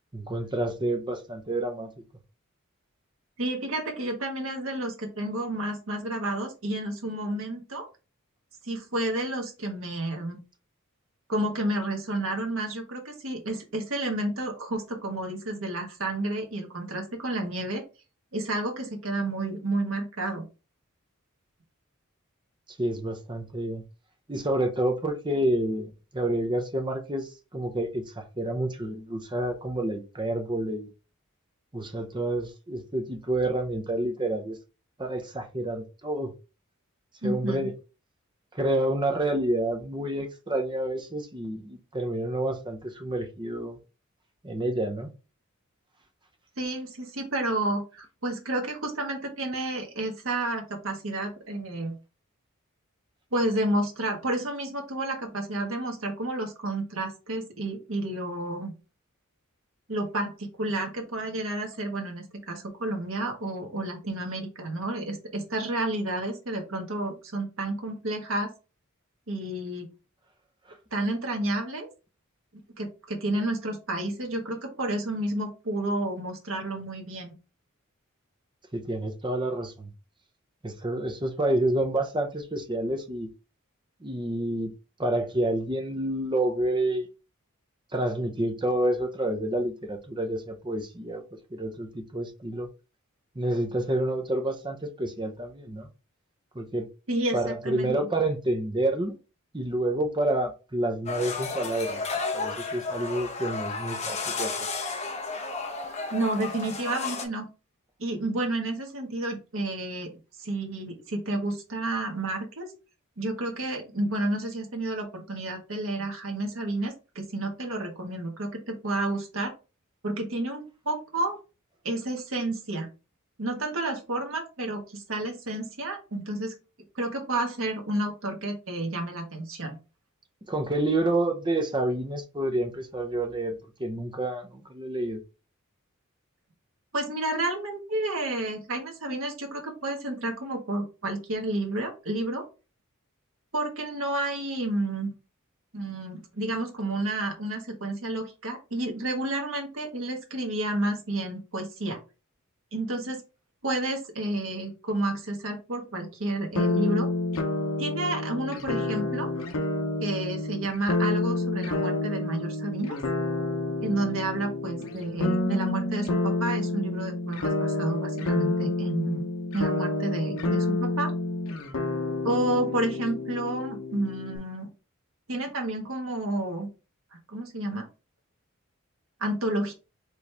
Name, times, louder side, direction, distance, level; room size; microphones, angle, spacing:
voice 1, 0.1-1.9 22.8-23.8 24.3-30.9 31.7-34.6 35.0-36.3 37.2-37.7 38.5-43.8 44.4-45.1 78.7-79.9 80.6-83.3 84.0-84.7 85.0-87.1 87.9-91.2 91.5-92.7 93.3-95.9 96.5-96.9 97.3-99.1 99.5-102.0 102.3-104.5 130.5-133.5 133.8-135.2, right 1 dB, 20° right, 0.8 m, -28 dB
voice 2, 3.4-7.9 8.6-10.4 11.3-17.8 18.3-20.4 37.2-37.7 46.6-52.0 53.3-58.7 59.9-68.5 69.3-69.9 70.9-71.9 72.8-77.3 97.1-97.9 106.1-107.4 108.0-110.1 110.4-112.7 113.2-119.5 120.0-121.4 121.8-122.9 123.4-126.5 126.9-129.8 136.9-142.4 143.5-145.1 145.7-152.0 152.7-153.2 153.6-157.1 157.8-159.3 160.0-163.0 163.8-169.2 169.5-171.1 172.2-174.7 175.3-176.7 177.1-177.9 179.2-179.7, right 1 dB, 65° right, 1.4 m, -30 dB
sound 1, 101.1-107.3, left 4 dB, 30° left, 0.9 m, -33 dB
sound 2, 156.6-174.4, left 2 dB, 75° left, 0.9 m, -29 dB
4.9 x 3.2 x 3.3 m
head